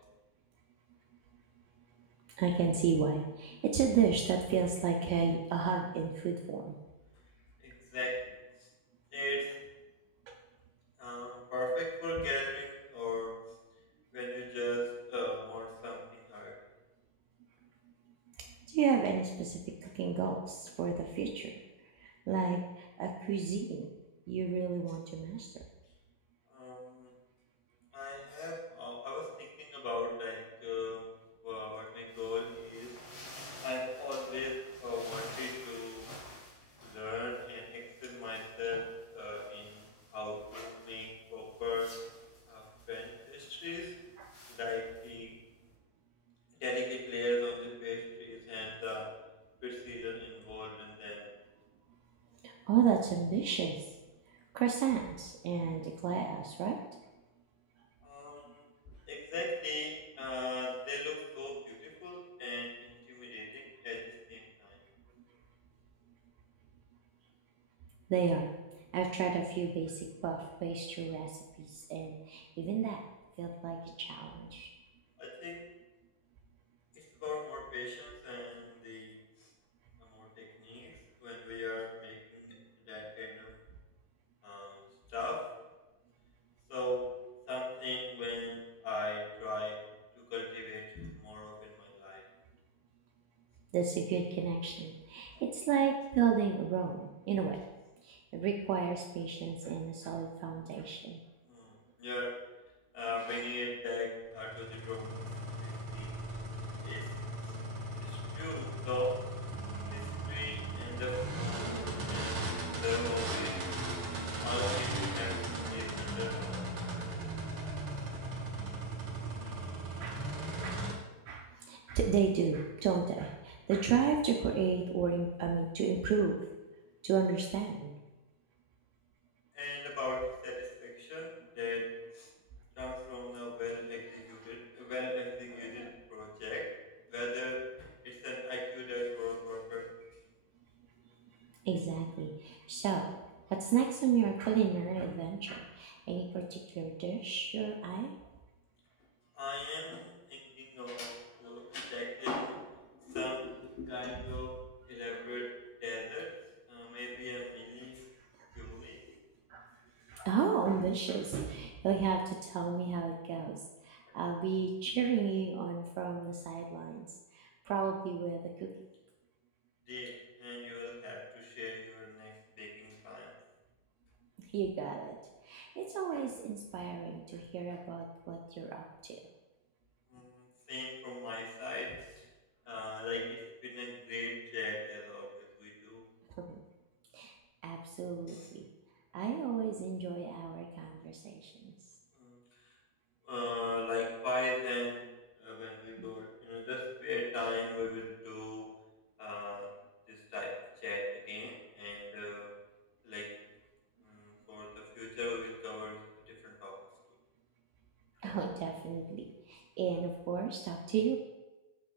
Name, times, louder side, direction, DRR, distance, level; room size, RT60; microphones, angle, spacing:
voice 1, 2.4-6.8 10.3-10.4 18.7-21.5 22.0-23.9 24.3-25.5 44.2-44.3 52.4-53.8 54.5-56.8 68.1-68.5 68.9-73.0 73.4-74.7 93.7-97.6 98.0-101.2 119.4-119.6 120.0-120.2 120.6-120.9 121.3-126.5 127.0-127.9 141.7-143.1 143.5-148.1 158.4-158.8 159.5-159.7 160.1-163.6 163.8-167.1 167.3-168.7 174.5-175.2 175.4-179.2 186.4-186.6 187.1-187.3 187.6-188.7 189.1-191.7 196.0-196.1 208.2-211.2, right 6 dB, 80° right, 1 dB, 2.5 m, -33 dB
voice 2, 7.6-8.7 9.1-9.5 11.0-13.4 14.1-16.6 26.5-27.1 27.9-31.1 31.4-33.0 33.6-36.1 36.8-38.9 39.1-39.9 40.1-41.9 42.5-43.9 44.5-45.4 46.6-49.1 49.6-51.3 58.0-64.8 75.2-75.7 77.0-79.5 80.0-80.9 81.2-82.6 82.9-83.5 84.4-84.8 85.1-85.4 86.7-87.1 87.5-89.8 90.2-92.2 101.5-102.4 102.9-105.3 105.6-106.1 106.8-107.1 107.4-107.5 108.0-109.2 109.9-112.5 112.8-113.7 114.4-115.4 115.7-116.8 129.5-131.9 132.1-132.3 132.8-136.7 137.1-139.9 149.4-155.5 155.8-156.3 156.7-158.1 158.6-159.0 160.2-160.3 169.9-173.3 175.9-176.0 180.1-182.2 182.7-186.0 188.3-188.5 192.2-192.4 193.2-195.1 195.4-198.7 199.2-199.7 200.1-200.5 200.8-202.5 203.0-203.3 204.0-206.7 208.2-208.3, left 2 dB, 70° left, -4 dB, 3.5 m, -39 dB
sound 1, 32.1-45.7, left 1 dB, 50° left, 1.1 m, -52 dB
sound 2, 104.3-120.9, right 2 dB, 60° right, 1.4 m, -38 dB
14.5 x 5.9 x 2.3 m, 1.1 s
omnidirectional pair, 5.5 m